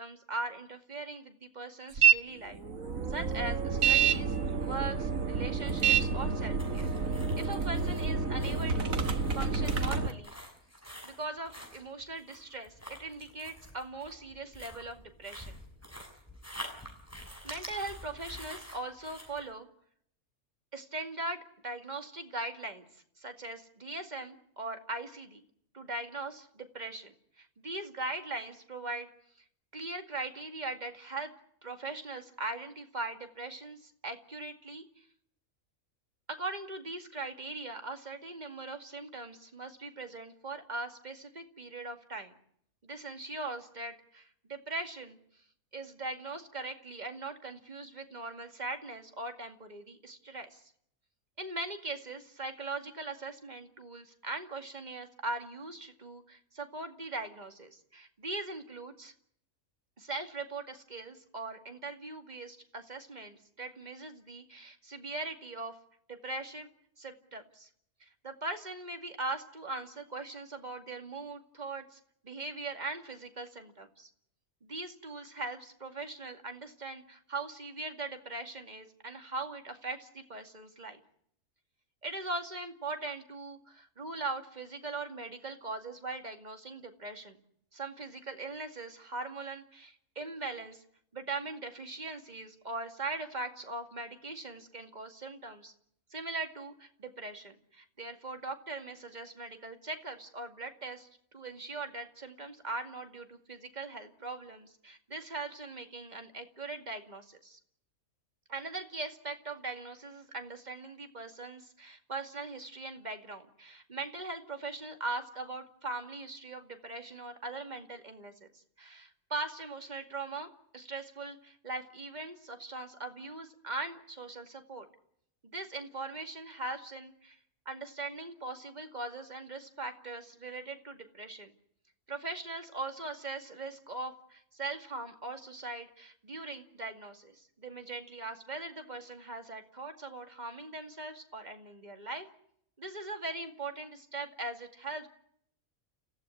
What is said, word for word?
systems are interfering with the person's daily life, such as studies, works, relationships, or self care. If a person is unable to function normally because of emotional distress, it indicates a more serious level of depression. Mental health professionals also follow standard diagnostic guidelines such as D S M or I C D to diagnose depression. These guidelines provide clear criteria that help professionals identify depressions accurately. According to these criteria, a certain number of symptoms must be present for a specific period of time. This ensures that depression is diagnosed correctly and not confused with normal sadness or temporary stress. In many cases, psychological assessment tools and questionnaires are used to support the diagnosis. These includes self-report skills or interview-based assessments that measures the severity of depressive symptoms. The person may be asked to answer questions about their mood, thoughts, behavior, and physical symptoms. These tools helps professionals understand how severe the depression is and how it affects the person's life. It is also important to rule out physical or medical causes while diagnosing depression. Some physical illnesses, hormonal imbalance, vitamin deficiencies, or side effects of medications can cause symptoms similar to depression. Therefore, doctor may suggest medical checkups or blood tests to ensure that symptoms are not due to physical health problems. This helps in making an accurate diagnosis. Another key aspect of diagnosis is understanding the person's personal history and background. Mental health professionals ask about family history of depression or other mental illnesses, past emotional trauma, stressful life events, substance abuse, and social support. This information helps in understanding possible causes and risk factors related to depression. Professionals also assess risk of self-harm or suicide during diagnosis. They may gently ask whether the person has had thoughts about harming themselves or ending their life. This is a very important step as it helps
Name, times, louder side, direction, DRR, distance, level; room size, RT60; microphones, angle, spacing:
voice 1, 0.0-2.6 3.1-6.9 7.4-10.3 11.0-15.6 17.4-19.7 20.7-25.4 25.7-29.1 29.7-31.3 31.6-35.1 36.3-42.3 42.8-45.2 45.7-50.7 51.4-59.1 60.0-65.8 66.1-66.7 67.0-67.7 68.0-74.1 74.6-81.0 82.0-87.4 87.7-90.8 91.1-95.7 96.1-101.1 101.3-107.6 108.5-124.9 125.4-127.4 127.7-131.5 132.1-142.3 142.8-145.1, right 2 dB, 30° right, 5 dB, 2.4 m, -40 dB
sound 1, 2.0-2.2 2.5-10.1, right 6 dB, 70° right, 1.9 m, -28 dB
sound 2, 6.6-19.4, equal, 10° left, 6.4 m, -47 dB
30.0 x 16.0 x 9.7 m, 0.71 s
omnidirectional pair, 1.5 m